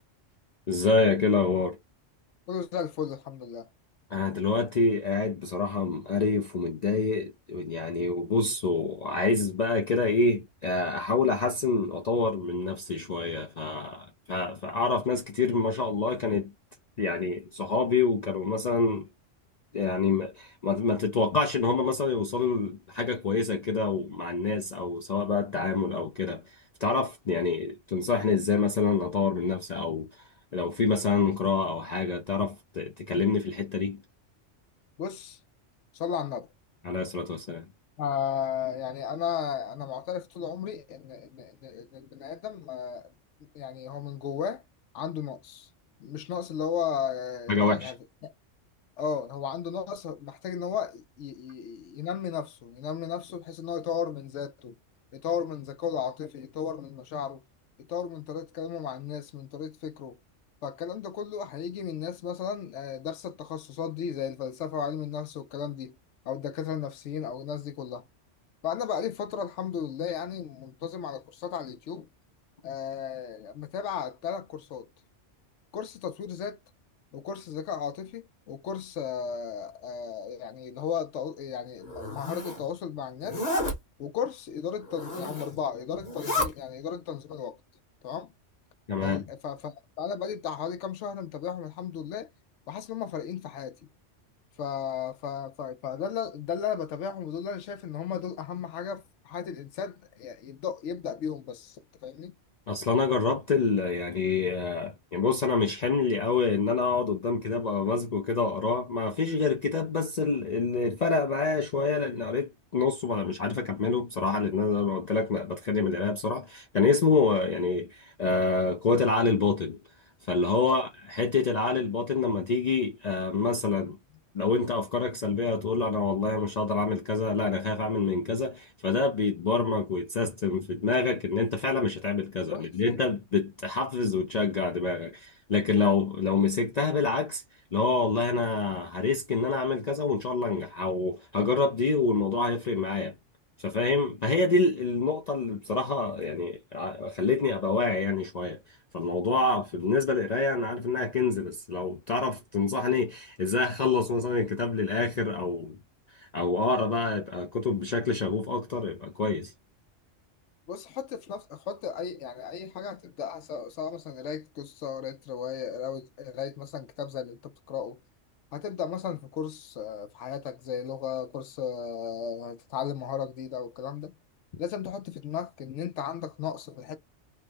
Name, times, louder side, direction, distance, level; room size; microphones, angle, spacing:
voice 1, 0.7-1.8 4.1-16.5 17.0-19.1 19.7-26.4 26.8-30.1 30.5-34.0 36.8-37.7 47.5-47.9 88.9-89.2 102.7-119.8 120.3-124.0 124.3-137.4 137.7-143.1 143.6-148.6 148.9-155.8 156.1-159.5, left 4 dB, 55° left, 0.5 m, -27 dB
voice 2, 2.5-3.7 7.9-8.1 35.0-35.4 35.9-36.5 38.0-43.1 43.5-44.6 44.9-45.7 46.0-48.0 48.2-48.3 49.0-54.7 55.1-57.4 57.8-60.2 60.6-66.0 66.3-68.0 68.6-72.1 72.6-74.9 75.7-76.6 77.1-83.5 84.0-87.6 88.0-88.3 89.0-92.3 92.7-93.8 94.6-102.3 120.6-120.8 132.5-132.7 160.7-168.0 168.5-174.2 174.6-177.0, left 8 dB, 75° left, 0.9 m, -34 dB
Zipper (clothing), 81.8-82.6 83.2-83.7 84.8-85.6 86.0-86.5, left 1 dB, 35° left, 1.0 m, -31 dB
3.3 x 2.0 x 3.3 m
omnidirectional pair, 1.3 m